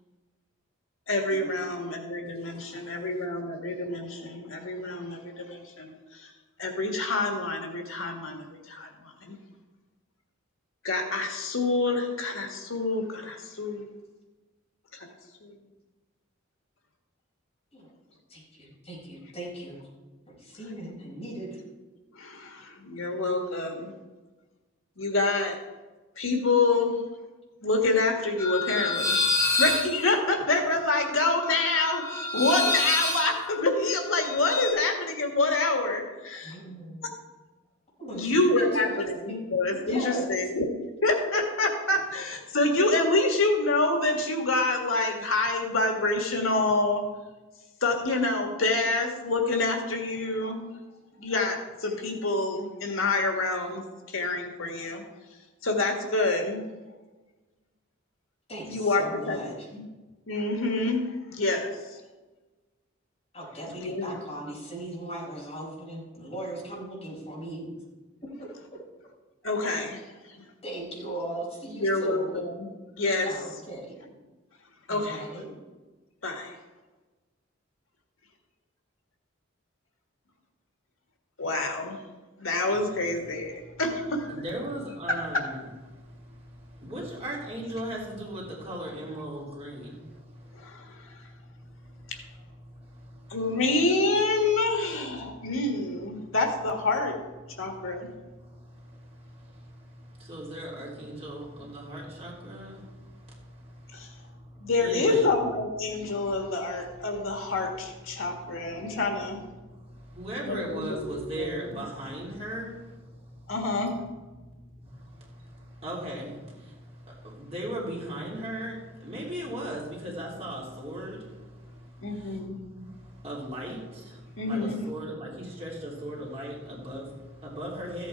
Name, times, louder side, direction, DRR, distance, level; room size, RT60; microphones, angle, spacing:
voice 1, 1.1-6.3 6.6-8.9 9.2-9.4 10.8-13.8 14.9-15.1 15.4-15.5 22.1-23.9 25.0-25.6 26.2-27.0 27.6-29.2 29.6-36.6 38.1-40.7 41.0-47.0 47.8-50.6 51.2-55.0 55.6-56.7 58.7-59.4 59.7-59.8 60.3-62.0 63.8-64.2 69.4-70.0 71.8-73.3 74.9-75.2 76.2-76.5 81.4-82.0 82.4-84.3 85.3-85.4 90.5-90.9 92.1-92.2 93.3-97.2 97.6-98.1 103.9-104.1 104.6-109.4 110.4-111.6 113.5-114.0 122.0-122.6 124.4-124.8, left 2 dB, 80° left, 3 dB, 1.7 m, -27 dB
voice 2, 18.3-19.8 20.3-21.6 36.4-37.1 38.0-39.4 39.7-40.4 58.5-59.7 63.3-67.7 68.4-68.5 70.6-72.4 73.2-74.0 74.9-75.6, right 1 dB, 30° left, -4 dB, 4.6 m, -38 dB
sound 1, 28.4-34.7, left 3 dB, 15° left, 3.6 m, -28 dB
voice 3, 84.3-93.6 95.2-95.8 96.1-96.4 97.4-105.3 105.9-106.5 107.1-107.5 108.1-109.0 109.6-112.8 114.4-128.1, right 1 dB, 30° right, -5 dB, 3.5 m, -39 dB
14.5 x 8.4 x 4.7 m, 1.2 s
head